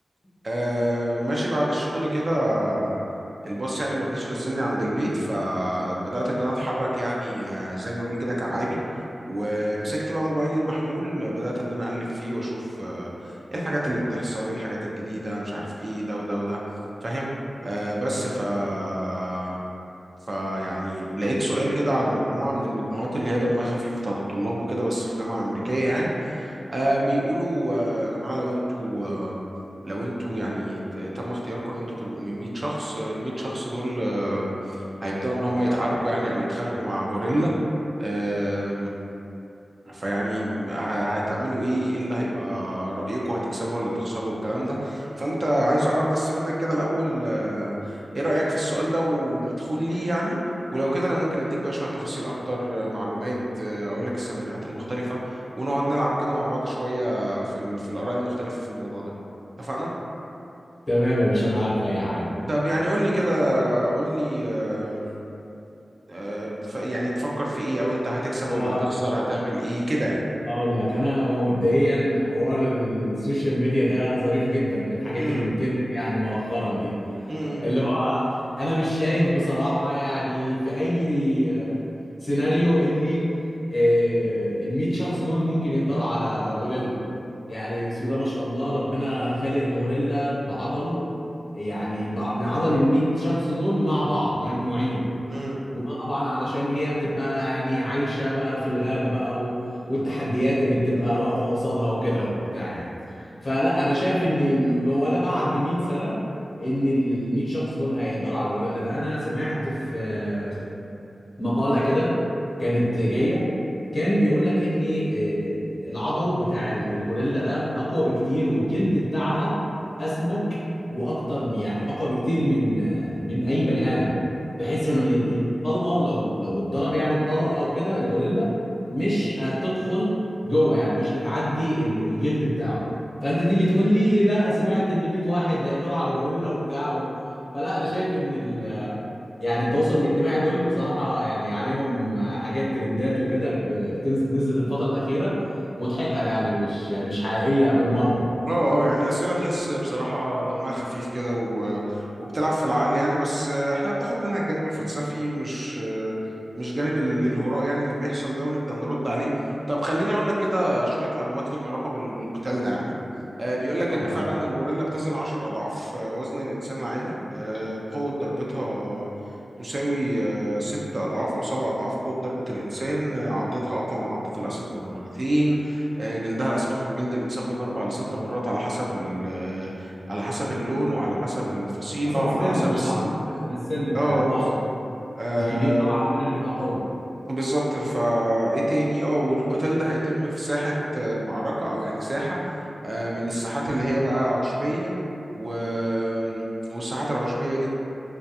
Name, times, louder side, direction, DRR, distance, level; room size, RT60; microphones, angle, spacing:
voice 1, 0.4-3.0 3.4-8.8 9.3-16.6 17.0-17.3 17.6-19.6 20.3-29.4 29.8-37.5 38.0-39.0 39.9-50.4 50.7-59.1 59.6-59.9 62.5-65.0 66.1-70.2 75.2-75.5 77.3-77.6 95.3-95.6 124.9-125.1 148.5-152.0 152.3-156.1 156.6-162.9 163.4-169.1 169.6-183.2 183.9-184.5 185.2-185.8 187.3-192.4 192.8-194.9 195.3-197.7, right 1 dB, 50° right, -4 dB, 0.4 m, -27 dB
voice 2, 60.9-62.3 68.5-68.8 70.5-76.9 77.6-81.8 82.2-83.3 83.7-87.0 87.5-91.0 91.5-95.0 95.7-99.6 99.9-102.9 103.4-106.2 106.6-110.6 111.4-112.2 112.6-113.4 113.9-119.6 120.0-120.4 120.9-124.1 124.6-128.5 128.9-130.1 130.4-132.8 133.2-137.1 137.5-139.0 139.4-145.4 145.8-148.2 163.9-164.4 182.0-184.5 185.3-186.8, equal, 50° left, -9 dB, 0.7 m, -24 dB
2.3 x 2.3 x 2.7 m, 2.8 s
wide cardioid pair, 65°, 0 cm